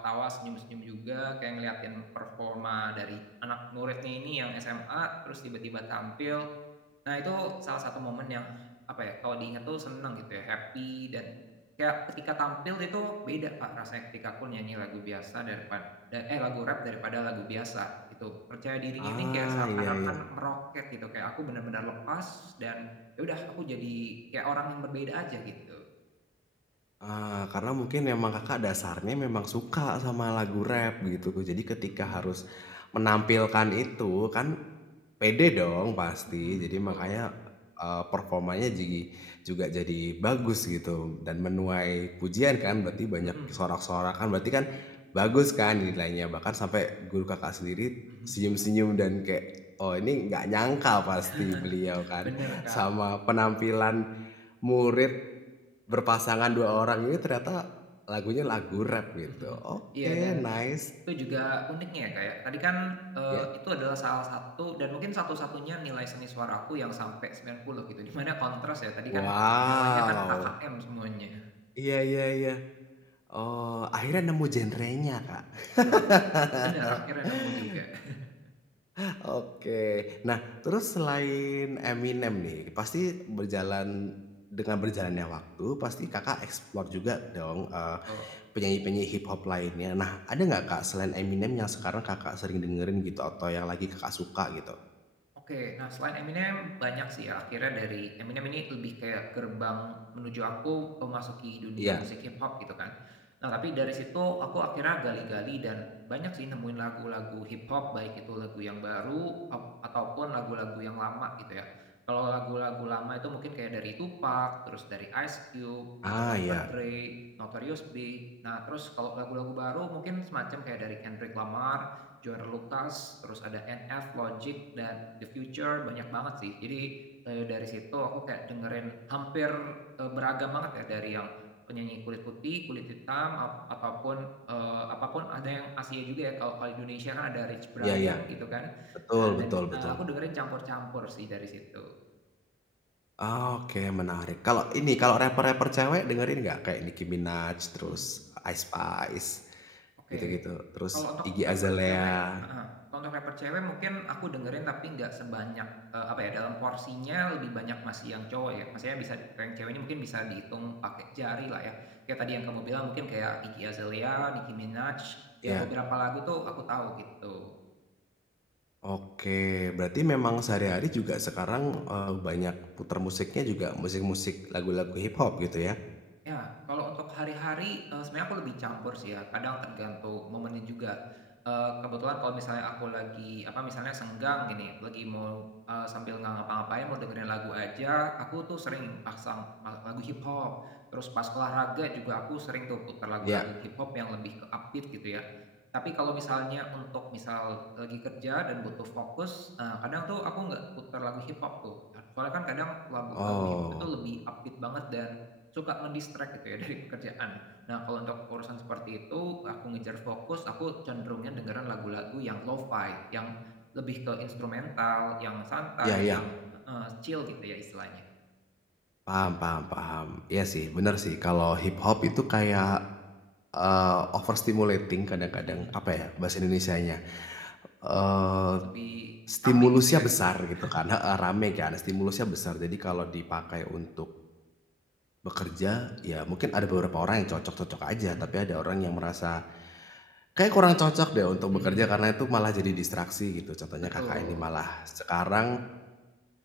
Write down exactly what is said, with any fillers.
ketawa, senyum-senyum juga, kayak ngeliatin performa dari anak muridnya ini yang S M A, terus tiba-tiba tampil. Nah, itu salah satu momen yang, apa ya, kalau diingat tuh seneng gitu ya, happy dan kayak ketika tampil itu beda Kak rasanya ketika aku nyanyi lagu biasa daripada eh, lagu rap daripada lagu biasa, gitu. Percaya dirinya ini kayak Ah, iya seakan-akan iya. meroket gitu, kayak aku benar-benar lepas dan ya udah aku jadi kayak orang yang berbeda aja gitu. Ah, karena mungkin memang Kakak dasarnya memang suka sama lagu rap gitu, jadi ketika Mhm, harus menampilkan itu kan pede dong pasti, mhm, jadi betul. makanya, eee, performanya jadi juga jadi bagus gitu dan menuai pujian kan, berarti banyak Mhm, sorak-sorakan, berarti kan bagus kan nilainya, bahkan sampai guru Kakak sendiri mhm. senyum-senyum dan kayak, "Oh ini nggak nyangka pasti beliau kan Bener, Kak. sama penampilan murid berpasangan dua orang ini ternyata lagunya lagu rap gitu. Mhm. Iya Oke, dan nice. itu juga uniknya ya, Kak, ya, tadi kan, eee, Ya? itu adalah salah satu dan mungkin satu-satunya nilai seni suaraku yang sampai sembilan puluh gitu, di mana kontras ya, tadi kan nilainya kan Wow. K K M semuanya. Iya iya iya. Oh, akhirnya nemu genrenya, Kak. Bener, akhirnya nemu juga. Oke. Nah, terus selain Eminem nih, pasti berjalan dengan berjalannya waktu, pasti Kakak explore juga dong, eee, Betul. penyanyi-penyanyi hip hop lainnya. Nah, ada nggak, Kak, selain Eminem yang sekarang Kakak sering dengerin gitu atau yang lagi Kakak suka gitu? Oke, nah selain Eminem banyak sih ya, akhirnya dari Eminem ini lebih kayak gerbang menuju aku memasuki dunia Iya. musik hip hop gitu kan. Nah tapi dari situ aku akhirnya gali-gali dan banyak sih nemuin lagu-lagu hip hop, baik itu lagu yang baru ap- ataupun lagu-lagu yang lama gitu ya. Kalau lagu-lagu lama itu mungkin kayak dari Tupac, terus dari Ice Cube, atau Ah, dokter iya. Dre, Notorious Big. Nah terus kalau lagu-lagu baru mungkin semacam kayak dari Kendrick Lamar, Joyner Lucas, terus ada N F, Logic, dan The Future, banyak banget sih. Jadi, eee, dari situ aku kayak dengerin hampir, eee, beragam banget ya, dari yang penyanyi kulit putih, kulit hitam, ap ataupun, eee, apa ada yang Asia juga ya, kalau kalau Indonesia kan ada Rich Iya iya. Brian gitu kan. Betul Nah dan, betul eee, betul. aku dengerin campur-campur sih dari situ. Oke, menarik. Kalau ini, kalau rapper-rapper cewek dengerin nggak? Kayak Nicki Minaj, terus Mhm. Ice Spice, Oke, gitu-gitu. Terus kalau untuk Iggy rapper cewek Azalea. heeh, kalau untuk rapper cewek mungkin aku dengerin tapi nggak sebanyak, eee, apa ya, dalam porsinya lebih banyak masih yang cowok ya, maksudnya bisa yang cewek ini mungkin bisa dihitung pakai jari lah ya. Kayak tadi yang kamu bilang mungkin kayak Iggy Azalea, Nicki Minaj, ya Ya. beberapa lagu tuh aku tahu gitu. Oke, berarti memang sehari-hari juga sekarang, eee, banyak puter musiknya juga musik-musik lagu-lagu hip hop gitu ya? Ya, kalau untuk hari-hari, eee, sebenarnya aku lebih campur sih ya, kadang tergantung momennya juga. Eee, kebetulan kalau misalnya aku lagi, apa, misalnya senggang gini, lagi mau, eee, sambil nggak ngapa-ngapain mau dengerin lagu aja, aku tuh sering pasang la lagu hip hop. Terus pas olahraga juga aku sering tuh putar lagu-lagu Ya. hip hop yang lebih ke upbeat gitu ya. Tapi kalau misalnya untuk misal lagi kerja dan butuh fokus, nah kadang tuh aku nggak putar lagu hip hop tuh. Soalnya kan kadang lagu-lagu hip hop itu lebih Oh. upbeat banget dan suka nge-distract gitu ya dari pekerjaan. Nah, kalau untuk urusan seperti itu, aku ngejar fokus, aku cenderungnya dengerin lagu-lagu yang lo-fi, yang lebih ke instrumental, yang Iya santai, iya. yang heeh, chill gitu ya istilahnya. Paham paham paham. Iya sih, bener sih kalau hip hop itu kayak, eee, overstimulating kadang-kadang, Mhm, apa ya bahasa Indonesianya, eee, lebih rame gitu stimulusnya ya. besar gitu kan heeh, rame kan, stimulusnya besar. Jadi kalau dipakai untuk bekerja, ya mungkin ada beberapa orang yang cocok-cocok aja, Mhm, tapi ada orang yang merasa, "Kayaknya kurang cocok deh untuk bekerja," mhm, karena itu malah jadi distraksi gitu. Contohnya Kakak ini betul. malah sekarang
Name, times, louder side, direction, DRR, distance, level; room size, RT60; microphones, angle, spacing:
voice 1, 0.0-6.5 7.0-8.6 9.0-11.3 11.8-15.8 16.1-17.9 18.2-22.9 23.2-25.8 32.0-32.2 36.4-37.2 43.2-43.5 48.1-48.5 51.2-52.8 59.3-59.6 59.9-60.4 61.1-69.3 69.7-71.5 75.9-76.1 76.6-78.2 88.1-88.2 95.5-109.6 109.9-111.7 112.1-121.9 122.2-125.0 125.3-126.9 127.2-131.3 131.7-141.9 147.8-148.0 150.1-150.4 150.9-151.3 151.6-152.1 152.5-152.7 152.9-155.7 155.9-165.1 165.4-167.5 176.2-181.2 181.4-193.5 193.8-195.2 195.7-200.6 200.9-203.5 203.8-204.2 204.6-205.2 205.5-207.4 207.7-213.3 213.7-216.3 216.7-218.0 225.3-225.8 228.6-229.2 229.4-230.1 230.5-230.7 238.1-238.2 241.5-242.0 243.8-244.5, right 3 dB, 85° right, 5 dB, 1.6 m, -35 dB
voice 2, 19.0-20.2 27.0-34.6 35.2-37.3 37.8-47.9 48.3-49.4 49.8-55.1 55.9-57.7 58.1-60.9 63.3-63.5 69.1-70.5 71.8-72.6 73.3-77.0 77.2-77.8 79.0-84.1 84.5-94.7 101.8-102.0 116.0-116.7 137.8-138.2 139.1-140.0 143.2-149.8 150.1-152.4 165.4-165.6 168.8-172.5 172.9-175.8 193.2-193.4 203.1-203.9 215.8-216.2 219.1-222.8 223.5-227.6 227.8-228.6 229.3-234.1 235.2-240.1 240.4-245.6, left 2 dB, 20° left, 10 dB, 0.7 m, -29 dB
20.5 x 18.5 x 3.5 m, 1.2 s
head